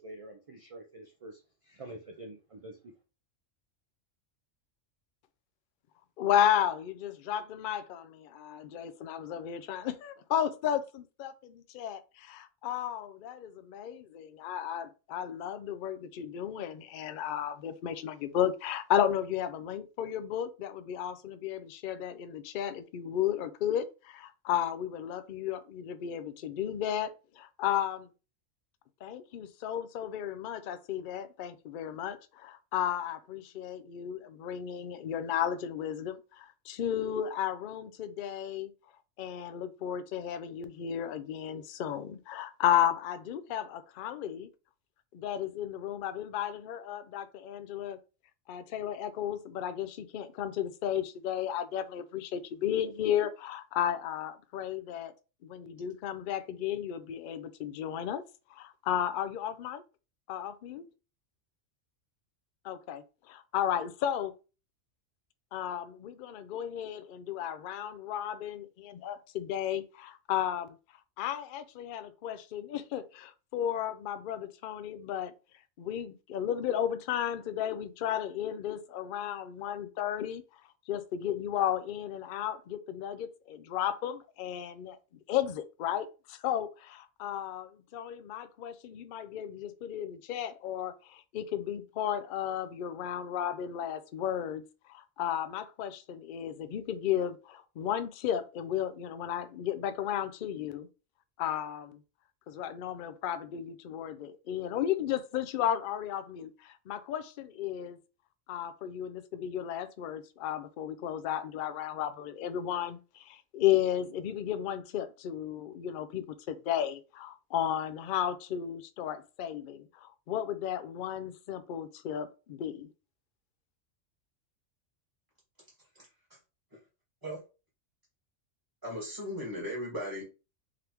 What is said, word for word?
later. I'm pretty sure I finished first. Tell me if I didn't. I'm done speaking. Wow, you just dropped the mic on me, uh, Jason. I was over here trying to post up some stuff in the chat. Oh, that is amazing. I, I I love the work that you're doing and uh, the information on your book. I don't know if you have a link for your book. That would be awesome to be able to share that in the chat if you would or could. Uh, we would love for you, you to be able to do that. Um, thank you so, so very much. I see that. Thank you very much. Uh, I appreciate you bringing your knowledge and wisdom to our room today and look forward to having you here again soon. Um, I do have a colleague that is in the room. I've invited her up, Doctor Angela uh, Taylor Eccles, but I guess she can't come to the stage today. I definitely appreciate you being here. I uh, pray that when you do come back again, you'll be able to join us. Uh, are you off mic? Uh, off mute? Okay. All right. So um, we're going to go ahead and do our round robin end up today. Um, I actually had a question for my brother Tony, but we a little bit over time today. We try to end this around one thirty just to get you all in and out, get the nuggets and drop them and exit, right? So Uh, Tony, my question, you might be able to just put it in the chat, or it could be part of your round robin last words. Uh, my question is, if you could give one tip, and we'll, you know, when I get back around to you, um, because right, normally I'll probably do you toward the end, or you can just, since you are already off mute. My question is uh, for you, and this could be your last words uh, before we close out and do our round robin with everyone, is if you could give one tip to, you know, people today on how to start saving, what would that one simple tip be? Well, I'm assuming that everybody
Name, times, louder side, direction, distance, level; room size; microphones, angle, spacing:
voice 1, 0.0-3.0, right 1 dB, 60° right, 0.3 m, -47 dB
voice 2, 6.2-28.1 29.0-38.7 39.2-44.5 45.1-48.0 48.5-55.1 55.4-58.2 58.5-59.8 60.3-60.9 62.6-64.3 65.5-70.8 71.2-75.3 75.8-80.4 80.9-85.0 85.3-94.6 94.9-100.9 101.4-102.0 102.5-108.0 108.5-122.9, left 10 dB, 65° left, 0.5 m, -33 dB
voice 3, 128.8-130.2, equal, 15° right, 1.9 m, -37 dB
3.7 x 3.3 x 2.9 m
omnidirectional pair, 1.3 m